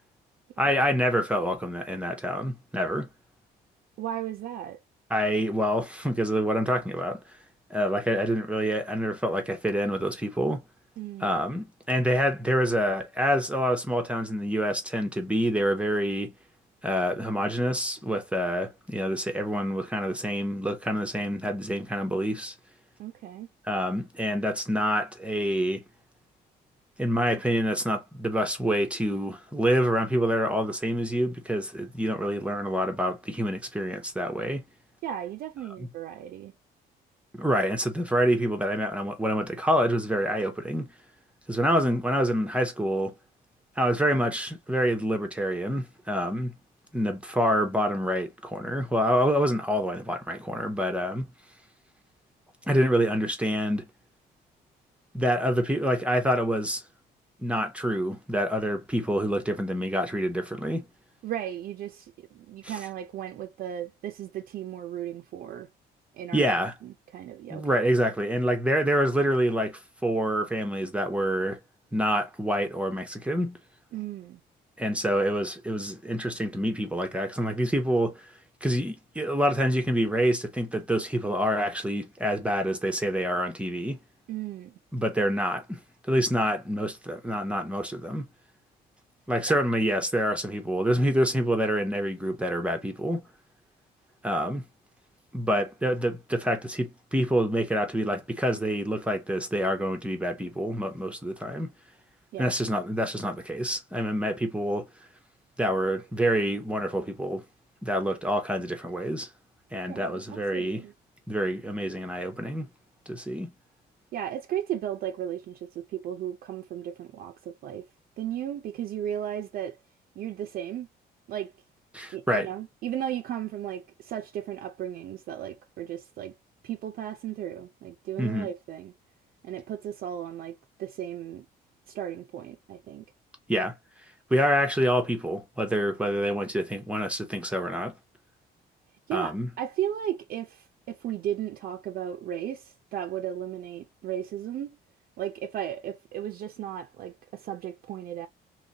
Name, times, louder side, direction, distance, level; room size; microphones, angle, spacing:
voice 1, 0.6-3.1 5.1-7.2 7.7-10.6 11.2-16.3 16.8-22.5 23.6-25.8 27.0-34.6 37.3-40.9 41.5-43.1 43.8-46.5 46.9-51.2 52.7-53.9 55.1-56.8 57.4-60.9 62.6-62.8 66.3-66.7 67.5-71.6 71.9-73.6 74.8-78.1 78.6-84.0 84.9-85.8 86.1-88.2 89.3-93.2 94.2-94.6 95.3-101.7 102.4-104.9 105.6-107.4 107.8-109.3 109.7-110.8 111.3-112.7 113.1-113.5 121.9-122.5 128.2-128.5 133.5-133.7 134.3-137.9 139.1-139.5, equal, 5° right, 0.7 m, -27 dB
voice 2, 4.0-4.8 11.0-11.4 23.0-23.5 35.0-36.5 61.2-65.7 66.1-66.4 66.8-67.7 73.9-74.4 84.3-84.8 89.5-89.6 102.3-102.5 109.9-110.9 114.1-117.9 118.2-119.8 120.2-120.9 121.3-121.5 122.1-126.3 126.6-128.9 129.4-131.5 131.9-133.0 139.1-144.8 145.2-148.3, right 11 dB, 60° right, 0.6 m, -35 dB
3.9 x 3.0 x 2.8 m
cardioid pair, 155°, 17 cm